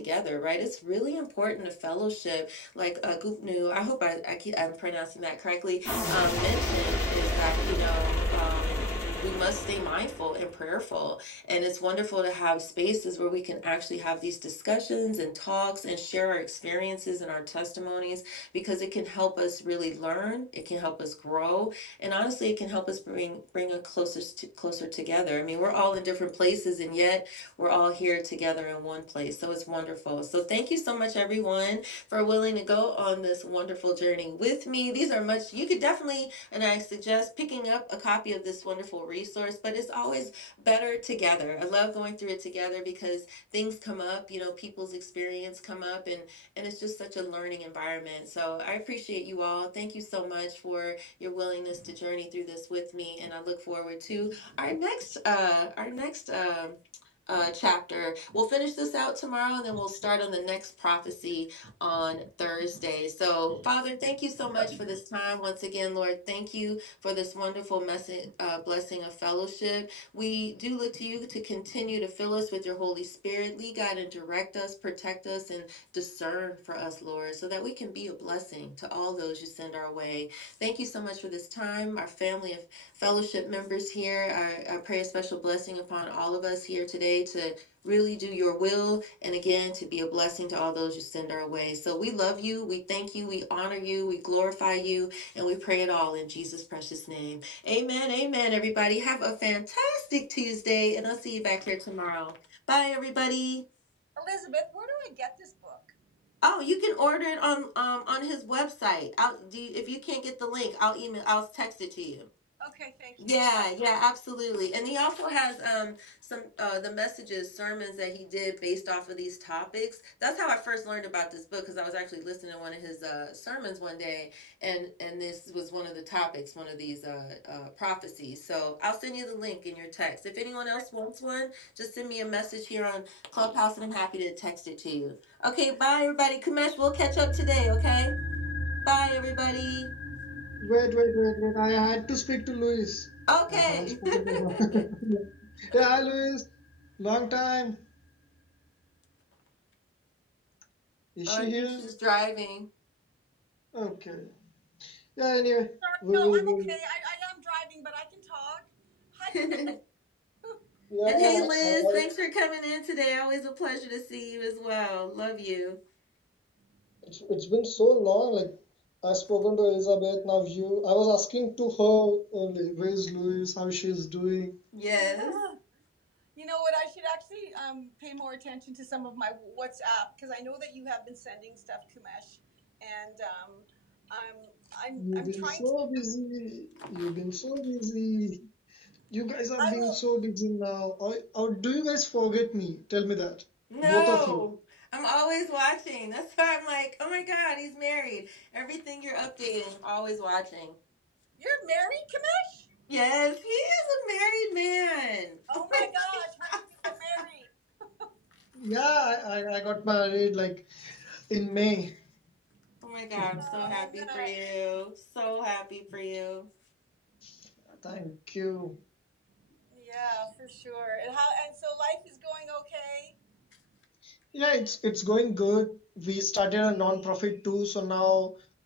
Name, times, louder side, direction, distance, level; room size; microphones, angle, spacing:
voice 1, 0.0-8.9 9.2-56.8 57.3-87.5 87.8-102.4 102.7-103.6 106.4-112.3 113.2-135.1 135.4-138.1 138.9-139.9 143.3-144.8 151.3-152.7 159.3-159.7 161.1-165.8 174.7-175.4 186.8-187.1 193.7-194.5 194.9-200.7 202.9-205.4 205.7-205.8 206.4-206.6 212.8-216.5, left 2 dB, 90° left, 0.7 m, -30 dB
sound 1, 5.8-10.5, left 1 dB, 15° left, 0.9 m, -30 dB
voice 2, 64.6-65.0 104.2-105.8 112.6-113.1 130.7-130.8 155.8-158.6 159.1-159.6 160.4-160.6 175.0-175.6 176.4-182.4 182.8-183.6 184.1-185.6 189.6-190.0 201.4-202.6 205.5-206.5 206.8-207.5 213.4-214.3 219.7-223.1, right 5 dB, 55° right, 0.4 m, -34 dB
sound 2, 136.8-147.1 147.3-147.4, equal, 60° left, 0.9 m, -35 dB
voice 3, 140.6-143.1 143.5-143.9 144.1-145.3 145.6-146.4 147.0-147.8 151.2-151.8 153.7-154.3 154.8-155.7 156.0-156.7 160.9-162.0 167.1-168.5 169.0-174.5 185.0-188.4 189.1-193.4 193.8-194.4 208.5-211.9 213.2-213.4 217.2-217.3 217.8-218.7 224.3-225.7 226.0-228.3, left 2 dB, 35° left, 0.5 m, -28 dB
2.5 x 2.0 x 2.4 m
head